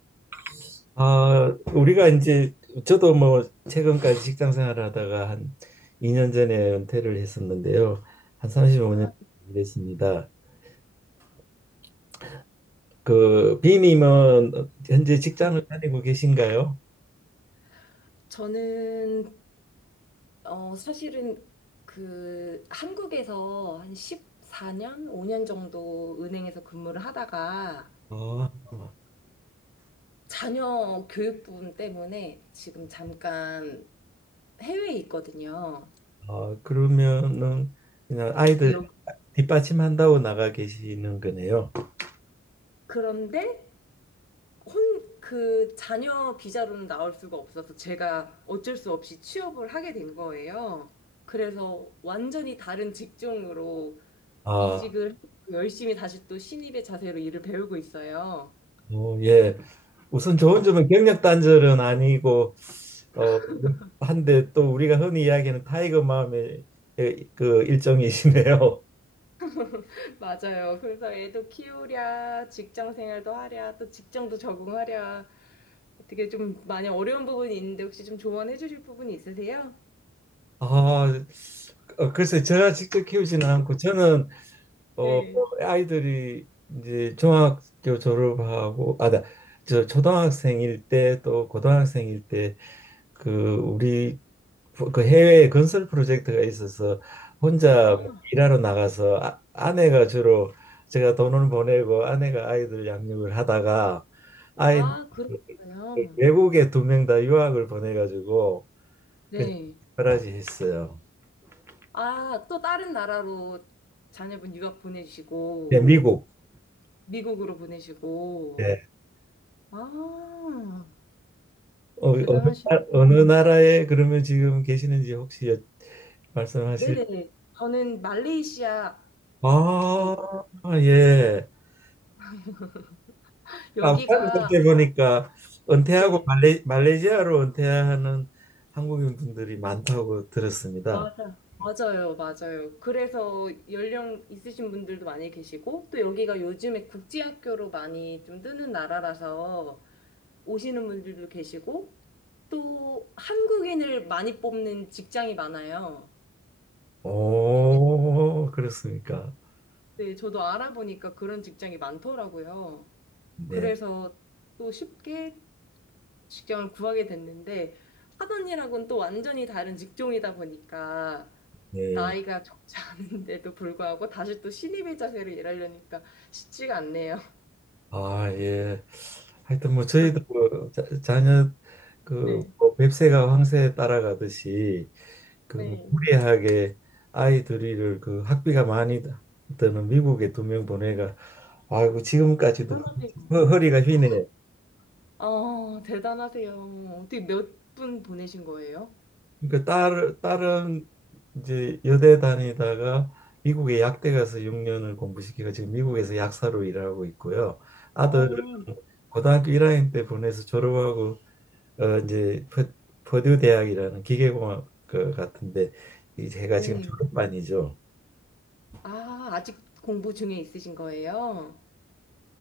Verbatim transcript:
아, 우리가 이제 저도 뭐 최근까지 직장 생활을 하다가 한 이 년 전에 은퇴를 했었는데요. 한 삼십오 년 일했습니다. 그 비님은 현재 직장을 다니고 계신가요? 저는 어 사실은 그 한국에서 한 십사 년, 오 년 정도 은행에서 근무를 하다가 어, 자녀 교육 부분 때문에 지금 잠깐 해외에 있거든요. 어, 그러면은 그냥 아이들 여- 뒷받침한다고 나가 계시는 거네요. 그런데 혼 그 자녀 비자로는 나올 수가 없어서 제가 어쩔 수 없이 취업을 하게 된 거예요. 그래서 완전히 다른 직종으로 아, 이직을 했고 열심히 다시 또 신입의 자세로 일을 배우고 있어요. 어, 예. 우선 좋은 점은 경력 단절은 아니고 어 한데 또 우리가 흔히 이야기하는 타이거 마음의 그 일종이시네요. 맞아요. 그래서 애도 키우랴, 직장 생활도 하랴, 또 직장도 적응하랴. 되게 좀 많이 어려운 부분이 있는데 혹시 좀 조언해 주실 부분이 있으세요? 아, 어, 글쎄 제가 직접 키우지는 않고 저는 어 네. 아이들이 이제 중학교 졸업하고 아, 나- 저 초등학생일 때 또 고등학생일 때 그 우리 그 해외 건설 프로젝트가 있어서 혼자 뭐 아, 일하러 나가서 아, 아내가 주로 제가 돈을 보내고 아내가 아이들 양육을 하다가 아이 아, 그렇군요. 외국에 두 명 다 유학을 보내가지고 그냥 네. 별하지 했어요. 아, 또 다른 나라로 자녀분 유학 보내시고, 네, 미국. 미국으로 보내시고, 네. 아, 어, 어느, 나- 어느 대단하시네요. 나라에 그러면 지금 계시는지 혹시 여- 말씀하실? 네네. 저는 말레이시아에 아, 있거든요. 예. 아무튼 여기가 그때 보니까 은퇴하고 네. 말레, 말레이시아로 은퇴하는 한국인 분들이 많다고 들었습니다. 맞아. 맞아요, 맞아요. 그래서 연령 있으신 분들도 많이 계시고, 또 여기가 요즘에 국제학교로 많이 좀 뜨는 나라라서 오시는 분들도 계시고, 또 한국인을 많이 뽑는 직장이 많아요. 오, 그렇습니까? 네, 저도 알아보니까 그런 직장이 많더라고요. 네. 그래서 또 쉽게 직장을 구하게 됐는데, 하던 일하고는 또 완전히 다른 직종이다 보니까, 네. 나이가 적지 않은데도 불구하고 다시 또 신입의 자세로 일하려니까 쉽지가 않네요. 아, 예. 하여튼 뭐 저희도 그 자, 자녀 네. 그뭐 뱁새가 황새에 따라가듯이 그 네. 무리하게 아이 둘이를 그 학비가 많이 드는 미국에 두 명 보내가 아이고 지금까지도 대단하세요. 허- 허리가 휘네. 아, 대단하세요. 어떻게 몇 분 보내신 거예요? 그러니까 딸 딸은 이제 여대 다니다가 미국에 약대 가서 육 년을 공부시키고 지금 미국에서 약사로 일하고 있고요. 아들은 어, 고등학교 일 학년 때 보내서 졸업하고 어 이제 퍼, 퍼듀 대학이라는 기계공학 그 같은데 이 제가 지금 네. 졸업반이죠. 아, 아직 공부 중에 있으신 거예요?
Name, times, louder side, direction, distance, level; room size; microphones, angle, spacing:
voice 1, 0.3-5.5 6.0-8.0 8.4-9.1 9.5-10.3 12.2-12.4 13.1-16.8 28.1-28.9 36.3-37.7 38.1-38.7 39.4-42.1 54.5-54.9 58.9-59.7 60.1-63.7 64.0-66.6 67.0-68.8 80.6-81.7 82.0-84.4 85.0-86.4 86.7-92.9 93.2-94.2 94.8-104.0 104.3-104.9 106.0-108.6 109.4-109.5 110.0-110.9 115.7-116.2 118.6-118.8 122.0-126.1 126.3-127.0 129.4-131.5 133.8-135.3 135.7-138.3 138.8-141.1 157.0-159.3 163.4-163.7 171.7-172.1 177.9-185.2 185.5-186.7 187.1-189.2 189.6-192.8 193.3-194.2 199.4-200.8 201.3-203.1 203.4-208.4 209.1-211.2 211.8-212.7 213.1-214.6 214.9-216.8 217.1-217.7, right 2 dB, 10° right, 0.5 m, -21 dB
voice 2, 18.3-19.4 20.4-21.5 21.9-24.2 24.5-27.9 30.3-33.9 34.6-35.9 38.6-38.9 42.9-43.7 44.7-50.9 51.3-54.0 54.6-55.2 55.5-58.5 63.2-63.9 69.4-75.3 76.1-79.8 85.0-85.4 97.8-98.2 104.7-105.3 105.6-106.2 109.3-109.8 111.9-113.7 114.1-115.7 117.1-118.7 119.7-120.9 122.2-122.6 122.9-123.1 126.8-127.3 127.5-129.0 130.0-130.1 132.2-133.0 133.4-134.5 136.0-136.3 140.9-149.8 150.5-151.9 152.5-156.1 160.0-162.9 163.5-164.1 164.6-165.3 166.3-167.8 168.2-171.3 171.9-177.3 180.0-180.1 182.3-182.5 185.6-186.0 192.7-193.3 194.0-194.2 195.2-199.0 208.1-208.7 216.5-217.0 218.8-221.6, left 2 dB, 50° left, 1.0 m, -32 dB
6.2 x 2.3 x 3.2 m
head